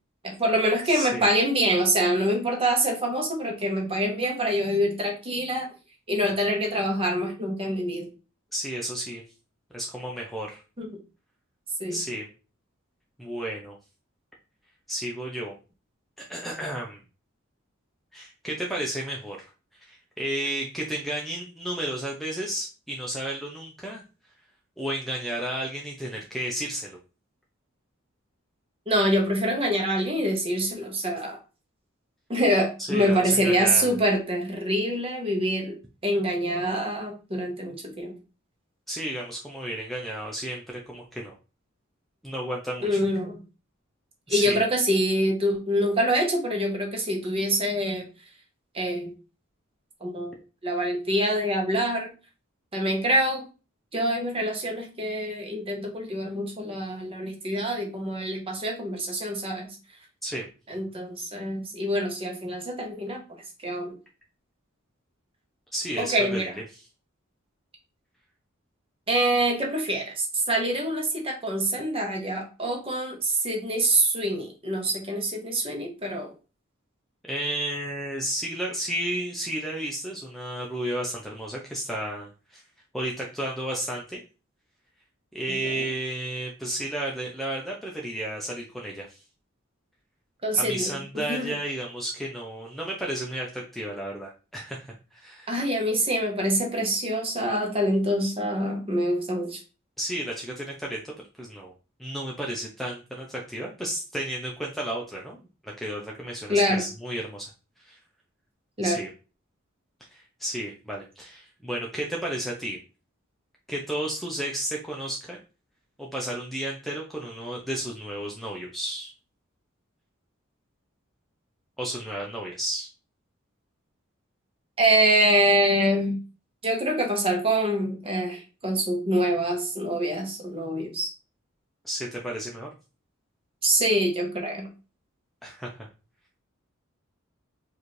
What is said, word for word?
Eh, Por lo menos que me Sí, paguen bien, o sea, no me importa ser famosa, pero que me paguen bien para yo vivir tranquila y no tener que trabajar más nunca en mi vida. sí, eso sí, es como mejor. Sí. Sí, bueno, sigo yo. ¿Qué te parece mejor? Eh, ¿que te engañen numerosas veces y no saberlo nunca? ¿O engañar a alguien y tener que decírselo? No, yo prefiero engañar a alguien y decírselo, o sea, Sí, me vamos a parecería engañar. súper terrible vivir engañada durante mucho tiempo. Sí, digamos como bien engañado siempre, como que no. No aguanta mucho. Mm. Y yo creo Sí, que si tú, nunca lo he hecho, pero yo creo que si tuviese eh, como la valentía de hablar, también creo yo en mis relaciones que intento cultivar mucho la, la honestidad y como el espacio de conversación, ¿sabes? sí, Entonces, y bueno, si al final se termina, pues qué onda. sí, Ok, es preferible. mira, eh, ¿qué prefieres? ¿Salir en una cita con Zendaya o con Sydney Sweeney? No sé quién es Sydney Sweeney, pero Eh, sí, la, sí, sí la he visto, es una rubia bastante hermosa que está ahorita actuando bastante. ok, Eh, pues sí, la verdad, la verdad preferiría salir con ella. con A mi Sydney. Zendaya, digamos que no, no me parece muy atractiva, la verdad. Ay, a mí sí, me parece preciosa, talentosa, me gusta mucho. Sí, la chica tiene talento, pero pues no, no me parece tan, tan atractiva, pues teniendo en cuenta la otra, ¿no? La que otra que mencionas que es Claro, muy hermosa. Sí, claro. sí, vale. Bueno, ¿qué te parece a ti? ¿Que todos tus ex te conozcan o pasar un día entero con uno de sus nuevos novios o sus nuevas novias? Eh, yo creo que pasar con, eh, con sus nuevas novias o novios. ¿Sí te parece mejor? Sí, yo creo.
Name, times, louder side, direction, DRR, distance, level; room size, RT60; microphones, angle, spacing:
voice 1, 0.2-5.7 6.1-8.1 10.8-11.0 11.8-12.0 28.9-31.4 32.3-35.8 36.0-38.1 42.8-43.4 44.3-48.1 48.7-49.1 50.0-50.4 50.6-52.1 52.7-53.4 53.9-59.7 60.7-63.2 63.6-64.0 66.0-66.5 69.1-76.3 85.6-85.9 90.4-91.5 95.5-99.6 106.5-106.8 108.8-109.0 124.8-126.2 126.6-131.1 133.6-134.7, right 1 dB, 25° right, 2 dB, 1.0 m, -25 dB
voice 2, 0.8-1.3 8.5-9.2 9.7-10.6 11.9-12.3 13.2-13.8 14.9-15.5 16.2-17.0 18.1-19.5 19.9-24.0 24.8-27.0 32.8-33.9 38.9-41.3 42.2-43.0 44.3-44.6 60.2-60.5 65.7-66.8 77.3-82.6 82.9-84.2 85.3-89.2 90.5-95.6 100.0-101.7 102.0-107.5 107.8-108.0 108.8-109.1 110.1-112.8 113.7-115.4 116.0-119.1 121.8-122.9 131.8-132.7 135.4-135.9, right 1 dB, ahead, -2 dB, 0.5 m, -32 dB
4.7 x 2.6 x 3.1 m, 0.33 s
head